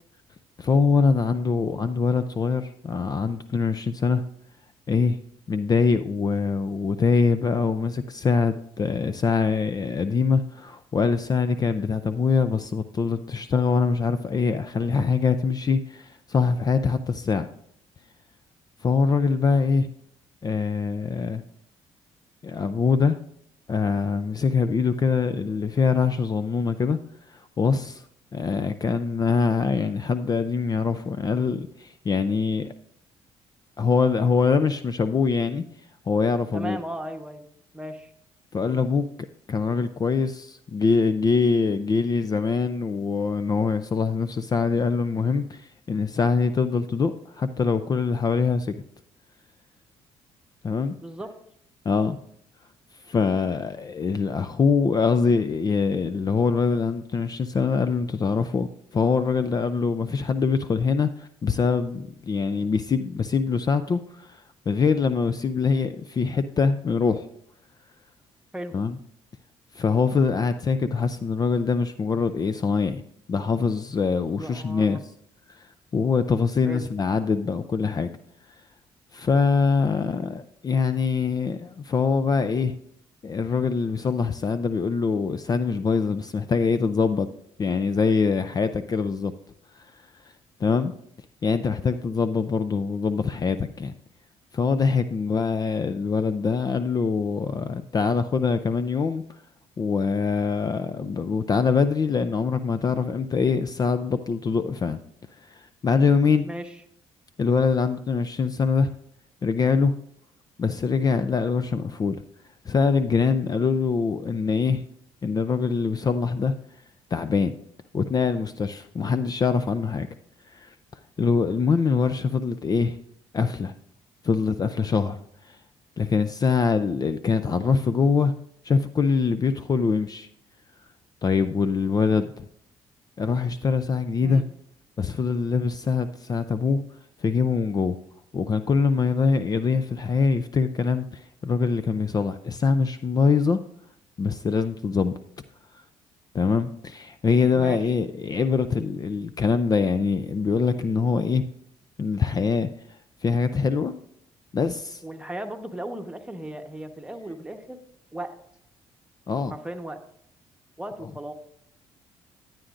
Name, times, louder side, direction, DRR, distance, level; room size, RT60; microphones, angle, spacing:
voice 1, 0.6-4.2 4.9-5.2 5.5-17.5 18.8-19.9 20.4-21.4 22.4-23.2 23.7-27.0 27.3-28.0 28.3-32.7 33.8-35.6 36.1-36.8 38.5-39.0 39.5-48.7 50.6-50.9 51.9-52.2 53.1-58.7 58.9-67.3 68.7-69.0 69.7-73.0 73.3-75.0 75.5-78.1 79.1-82.7 83.2-87.3 87.6-89.3 89.8-89.9 90.6-90.9 91.4-93.9 94.5-99.2 99.8-105.0 105.5-106.5 107.4-108.9 109.4-109.9 110.6-112.2 112.7-114.8 115.2-116.5 117.1-117.5 117.9-120.1 120.5-120.7 121.2-123.0 123.3-123.7 124.2-125.2 125.4-125.6 126.0-128.3 128.6-130.3 131.2-132.5 133.2-134.4 135.0-136.8 137.2-138.0 138.3-143.6 144.2-145.1 145.7-145.8 146.3-151.4 152.0-152.7 153.2-153.9 154.5-155.0 159.3-159.5, left 5 dB, 35° left, 12 dB, 0.4 m, -23 dB
voice 2, 36.5-37.4 37.7-38.1 51.0-51.3 68.5-68.7 74.2-75.0 76.6-76.8 106.4-106.8 134.2-134.5 147.5-147.9 155.0-157.8 158.1-158.4 159.5-160.0 160.8-161.3, right 1 dB, 10° right, 4 dB, 1.2 m, -36 dB
11.0 x 8.9 x 2.5 m, 0.70 s
supercardioid pair, 75°, 11 cm